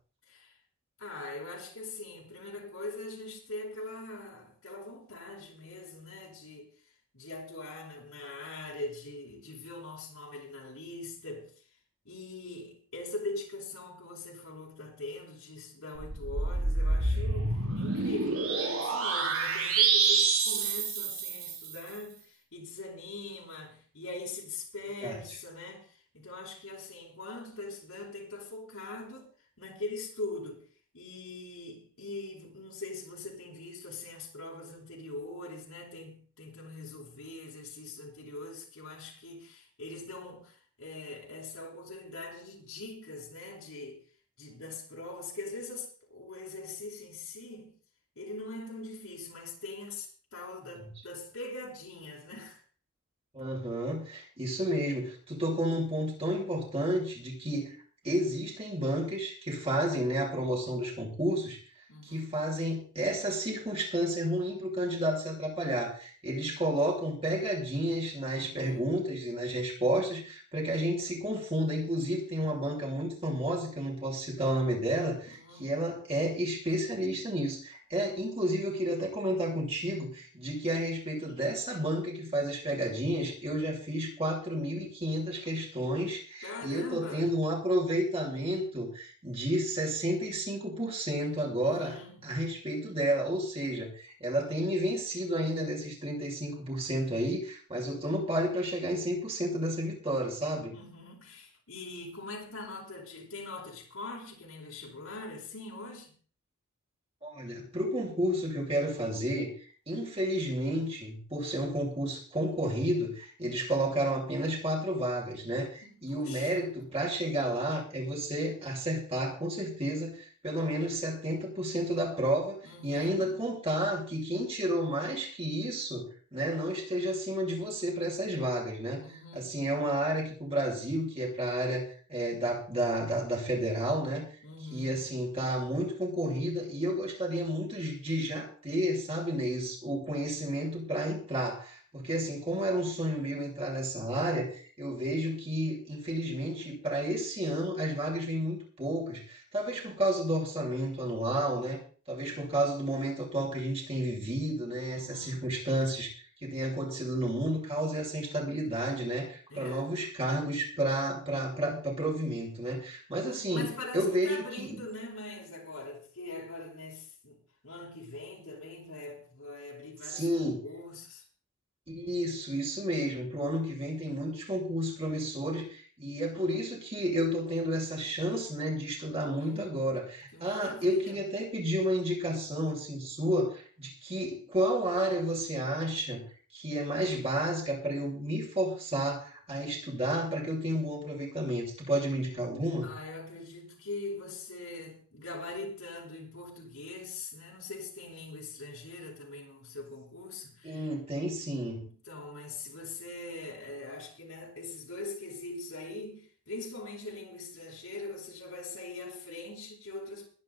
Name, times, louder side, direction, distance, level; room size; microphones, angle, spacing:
voice 1, 1.0-6.7 7.1-11.5 12.0-29.3 29.6-30.6 30.9-44.0 44.4-47.8 48.1-52.6 61.9-62.3 68.4-68.8 75.3-75.8 86.4-87.4 91.6-92.3 100.7-106.2 115.8-116.7 122.6-123.4 129.0-129.6 134.4-135.1 154.9-155.5 159.5-159.9 163.3-171.2 179.1-180.0 180.3-181.2 192.8-200.8 201.8-210.3, left 2 dB, 85° left, 4.9 m, -42 dB
sound 1, 15.9-21.8, right 4 dB, 90° right, 2.8 m, -28 dB
voice 2, 53.3-57.7 58.0-61.6 62.1-91.9 92.2-100.7 107.2-109.5 109.9-129.0 129.3-134.3 134.7-151.8 152.1-156.1 156.4-164.8 170.1-170.6 171.9-186.2 186.5-192.9 200.6-201.8, right 1 dB, 30° right, 6.3 m, -31 dB
21.5 x 10.5 x 4.1 m
head